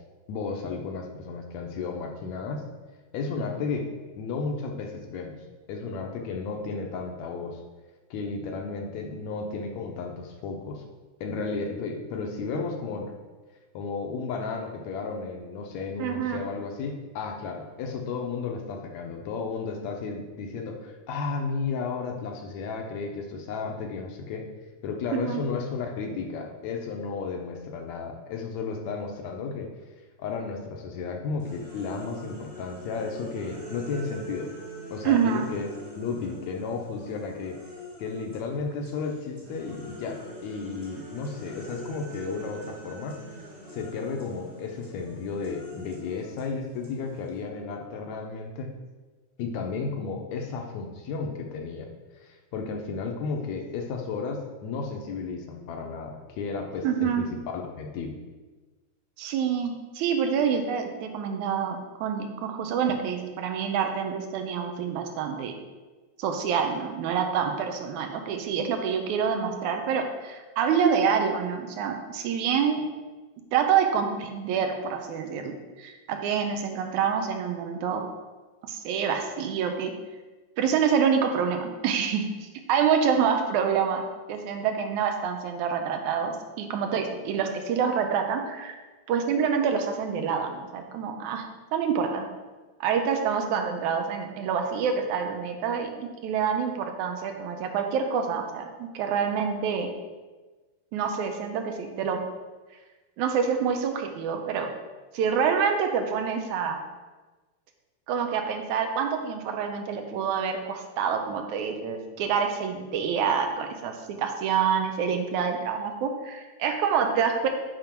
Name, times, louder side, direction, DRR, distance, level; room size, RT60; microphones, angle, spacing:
voice 1, 0.3-2.6 3.1-3.9 4.2-5.4 5.7-7.6 8.1-10.8 11.2-13.1 13.7-24.4 24.8-29.7 30.2-34.5 34.9-35.7 36.0-37.6 38.0-43.2 43.7-48.7 49.4-51.9 52.2-58.2, left 4 dB, 75° left, 3 dB, 1.9 m, -33 dB
voice 2, 16.0-16.4 25.1-25.4 35.0-35.5 56.8-57.3 59.2-65.5 66.2-72.9 73.5-78.0 78.6-79.9 80.6-84.0 84.3-88.8 89.1-91.4 91.7-92.3 92.8-99.9 100.9-102.2 103.2-104.7 105.1-106.8 108.1-117.5, right 7 dB, 80° right, 5 dB, 2.1 m, -27 dB
sound 1, 31.4-38.5 38.8-47.4, right 1 dB, 20° right, 1.2 m, -44 dB
7.3 x 5.3 x 4.5 m, 1.3 s
omnidirectional pair, 3.5 m